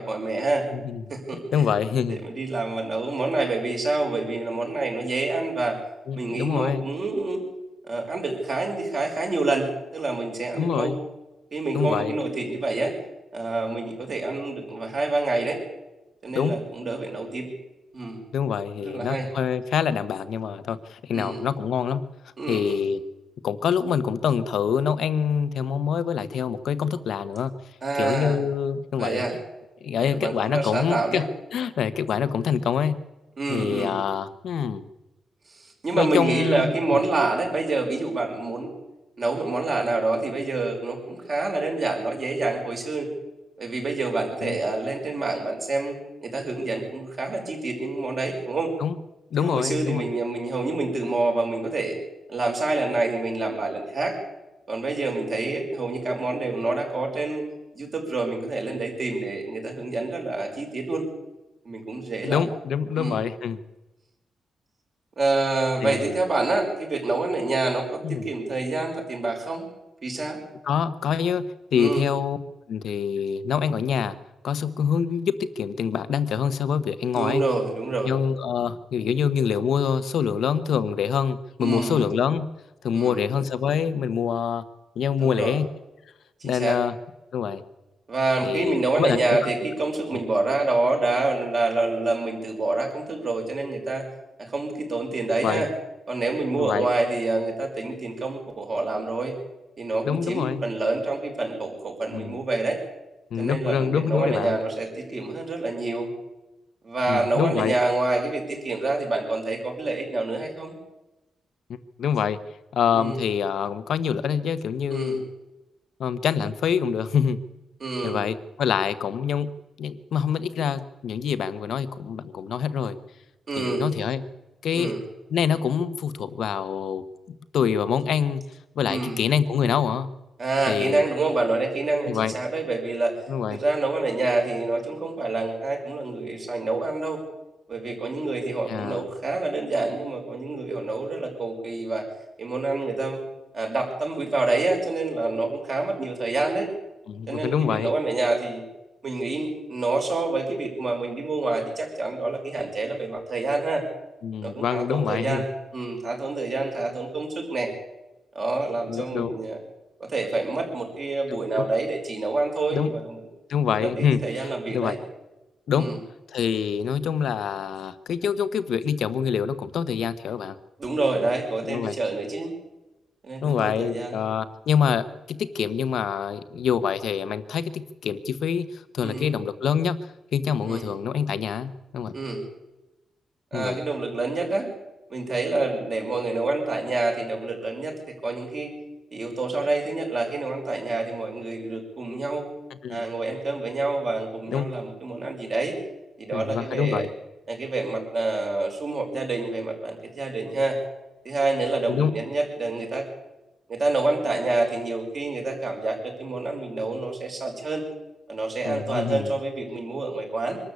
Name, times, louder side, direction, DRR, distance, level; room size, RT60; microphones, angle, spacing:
voice 1, 0.0-0.7 1.1-1.6 2.1-5.8 6.2-7.4 7.8-9.7 9.9-10.9 11.5-12.9 13.3-15.6 16.2-17.5 17.9-18.2 18.8-19.3 21.1-21.4 22.4-22.8 27.8-28.4 29.0-29.3 30.0-31.3 33.4-33.9 35.5-38.7 39.2-43.1 43.6-48.7 49.4-52.0 52.3-54.2 54.7-57.4 57.7-61.0 61.7-62.5 63.0-63.2 65.2-69.6 70.0-70.4 71.7-72.1 77.1-78.1 81.6-82.1 82.9-83.2 85.2-85.6 86.4-86.8 88.1-94.0 94.4-95.7 96.1-99.3 99.8-102.8 103.4-106.1 106.8-110.7 112.9-113.2 114.9-115.2 117.8-118.2 123.5-123.9 124.7-125.0 128.9-129.2 130.4-133.1 133.5-137.2 137.7-142.0 142.4-143.2 143.5-146.7 147.3-148.6 149.0-153.8 154.4-157.7 158.3-159.6 160.0-163.2 163.8-165.0 165.7-166.0 170.8-172.5 173.2-174.2 179.0-179.3 180.6-180.9 182.1-182.4 183.5-184.7 185.1-188.7 189.1-192.4 192.9-195.7 196.2-197.1 197.5-200.8 201.2-203.0 203.7-207.8 208.3-210.6, right 2 dB, 40° right, 1 dB, 5.6 m, -27 dB
voice 2, 0.7-1.0 1.5-2.2 6.1-6.8 10.6-11.0 11.7-12.1 16.3-16.6 18.3-22.0 22.5-23.0 23.4-27.5 28.0-29.2 29.8-31.2 31.5-33.0 33.5-34.8 36.0-36.7 44.4-44.6 48.8-49.0 49.3-50.1 62.2-63.6 65.8-66.2 68.0-68.3 70.7-71.5 71.7-72.4 72.7-74.1 74.4-77.4 78.0-82.5 82.8-84.6 84.9-85.7 86.4-86.9 87.3-87.6 88.4-89.4 95.4-95.6 96.6-96.9 100.0-100.6 102.1-102.4 103.3-104.6 107.1-107.7 111.7-112.4 112.7-115.3 116.0-117.4 118.0-119.5 119.8-123.0 123.6-124.2 124.6-124.9 125.3-128.4 128.7-130.1 130.7-131.0 132.1-132.3 133.3-133.6 138.7-139.0 147.1-147.9 154.2-155.4 158.9-159.3 161.6-161.7 162.7-162.9 163.5-165.0 165.7-165.9 166.3-170.6 171.6-172.0 173.4-180.0 180.3-182.1 183.5-183.8 192.8-193.0 194.5-194.7 196.3-197.1 201.9-202.2 208.6-209.3, left 7 dB, 70° left, 13 dB, 1.2 m, -25 dB
24.5 x 13.0 x 8.4 m, 1.0 s
wide cardioid pair, 155°, 0 cm